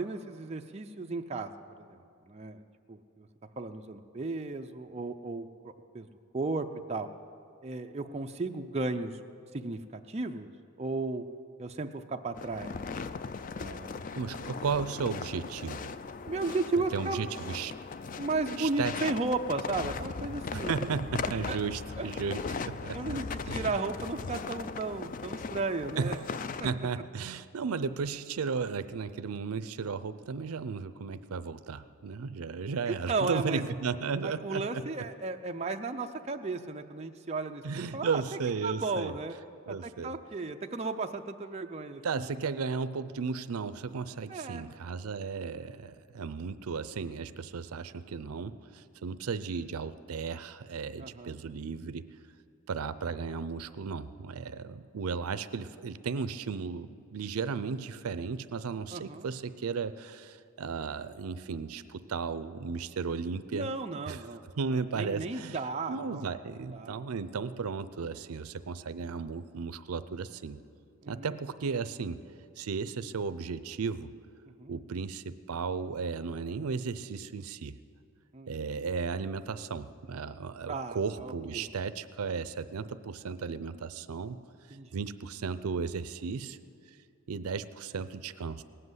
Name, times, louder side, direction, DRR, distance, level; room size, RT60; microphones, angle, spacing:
voice 1, 0.0-2.0 2.3-2.6 2.9-3.3 3.6-6.1 6.3-7.1 7.6-9.1 9.5-10.5 10.8-11.2 11.6-12.8 13.5-14.1 16.3-17.4 18.2-21.0 21.5-21.6 22.0-22.1 22.5-22.7 22.9-26.2 26.6-26.7 32.9-33.6 34.2-38.2 38.6-39.3 39.7-42.0 44.3-44.6 51.0-51.4 58.9-59.3 63.5-64.4 64.9-66.3 66.7-67.0 71.0-71.3 74.6-74.7 78.3-78.5 80.7-81.7 84.7-84.9, right 3 dB, 30° right, 5 dB, 0.5 m, -34 dB
sound 1, 12.4-26.7, left 4 dB, 35° left, 0.3 m, -38 dB
voice 2, 14.1-16.0 16.9-17.7 18.6-18.9 20.5-23.2 23.5-23.8 26.0-26.3 26.6-34.8 37.6-39.1 39.7-40.2 42.0-52.1 52.7-63.7 64.1-64.2 64.6-65.6 65.9-70.6 71.1-72.2 72.6-74.1 74.7-77.8 78.5-84.4 84.7-86.6 87.3-88.6, right 5 dB, 80° right, 13 dB, 0.5 m, -35 dB
18.5 x 7.8 x 7.9 m, 2.4 s
head